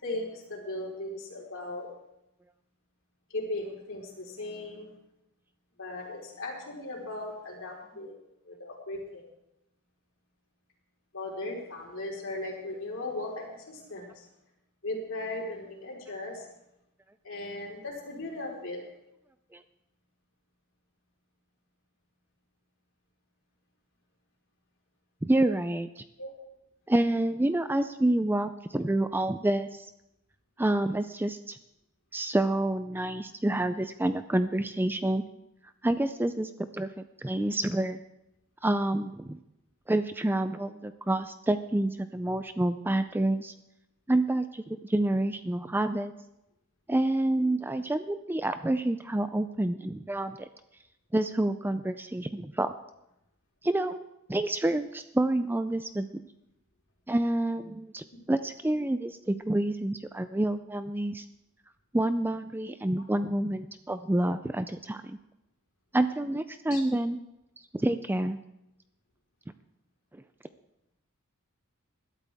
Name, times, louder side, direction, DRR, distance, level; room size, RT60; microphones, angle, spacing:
voice 1, 0.0-1.9 3.3-4.9 5.8-8.1 8.4-9.2 11.1-14.3 14.8-16.5 17.2-18.8 26.2-26.3 66.7-66.9, left 2 dB, 60° left, -2 dB, 4.4 m, -37 dB
voice 2, 25.2-26.0 26.9-29.9 30.6-31.6 32.1-35.2 35.8-36.9 37.2-38.0 38.6-39.4 39.9-43.5 44.1-46.1 46.9-50.5 51.1-52.7 53.6-54.0 54.3-56.1 57.1-61.2 61.9-65.2 65.9-67.2 67.7-68.4, right 1 dB, 10° right, 10 dB, 0.4 m, -28 dB
21.0 x 12.5 x 3.6 m, 0.85 s
head